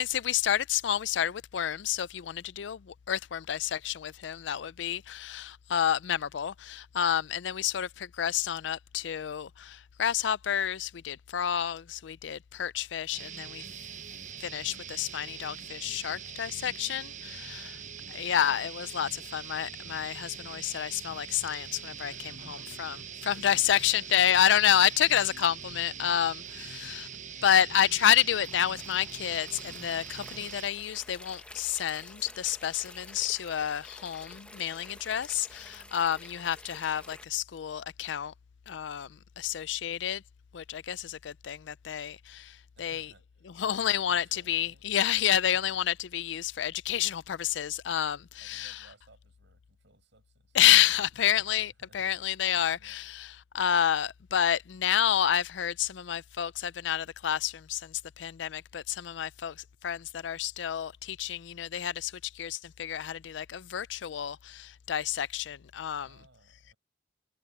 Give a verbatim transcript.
I said we started small. We started with worms. So if you wanted to do a w- earthworm dissection with him, that would be uh, memorable. Um, and then we sort of progressed on up to grasshoppers. We did frogs. We did perch fish, and then we finished with the spiny dogfish shark dissection. Yeah, it was lots of fun. My my husband always said I smelled like science whenever I came home from from dissection day. I don't know. I took it as a compliment. Um, but I try to do it now with my kids, and the company that I use, they won't send the specimens to a home mailing address. Um, you have to have like a school account um, associated, which I guess is a good thing that they they only want it to be, yeah, yeah, they only want it to be used for educational purposes. Um, I didn't know grasshoppers were a controlled substance. apparently, apparently they are. Uh, but now I've heard some of my folks, I've been out of the classroom since the pandemic, but some of my folks, friends that are still teaching, you know, they had to switch gears and figure out how to do like a virtual dissection. Um,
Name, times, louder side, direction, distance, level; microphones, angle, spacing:
voice 1, 0.0-13.6 14.4-17.8 18.1-23.0 23.2-27.1 27.4-38.3 38.7-40.2 40.5-43.1 43.5-48.9 50.5-66.2, left 10 dB, 70° left, 0.4 m, -29 dB
sound 1, 13.1-30.7, right 8 dB, 45° right, 0.8 m, -43 dB
voice 2, 17.3-18.4 22.1-24.9 25.8-26.5 26.8-27.6 35.5-36.1 42.8-45.7 48.4-50.7 51.2-52.3 52.5-53.0 66.0-66.8, right 2 dB, 75° right, 7.4 m, -60 dB
sound 2, 28.4-37.2, left 1 dB, 5° left, 0.9 m, -50 dB
head